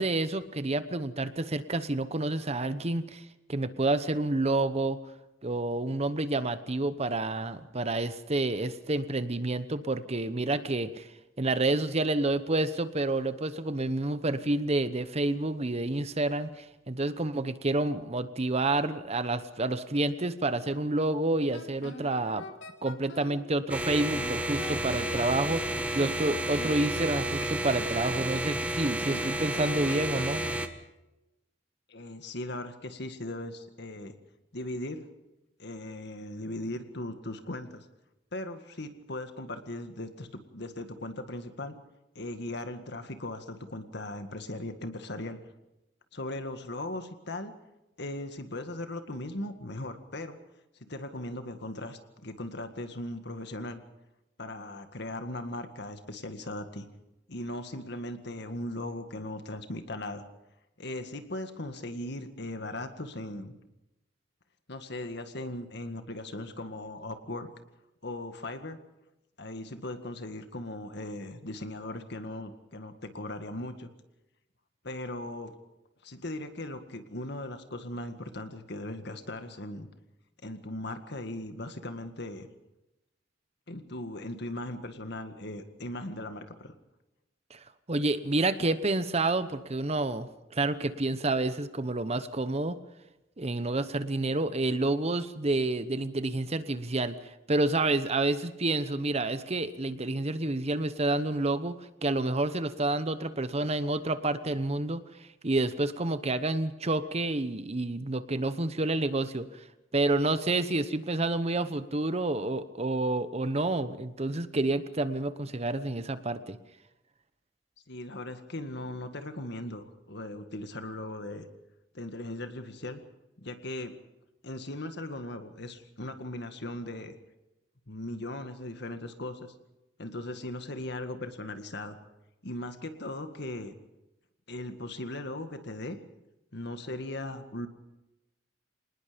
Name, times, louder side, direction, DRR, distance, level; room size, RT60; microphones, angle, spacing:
voice 1, 0.0-5.0 5.4-11.1 11.4-22.5 22.8-30.4 87.5-92.8 93.4-105.0 105.4-109.6 109.9-116.6, right 2 dB, 35° right, 12 dB, 1.0 m, -29 dB
Wind instrument woodwind instrument, 21.5-23.4 23.8-25.8 26.3-28.3 28.8-30.7, left 2 dB, 85° left, 2.2 m, -45 dB
sound 1, 23.7-30.7, right 1 dB, 10° right, 1.3 m, -31 dB
voice 2, 31.9-34.1 34.5-35.1 35.6-37.9 38.3-41.7 42.2-45.4 46.1-47.5 48.0-50.4 50.8-53.8 54.4-56.9 57.3-60.3 60.8-63.5 64.7-67.5 68.0-68.8 69.4-73.9 74.8-75.5 76.0-79.9 80.4-82.5 83.7-86.7 117.9-121.5 121.9-123.0 123.4-123.9 124.4-127.1 127.9-129.5 130.0-132.0 132.4-133.7 134.5-136.0 136.5-137.7, left 1 dB, 65° left, 8 dB, 1.9 m, -38 dB
26.0 x 20.0 x 5.2 m, 0.95 s
head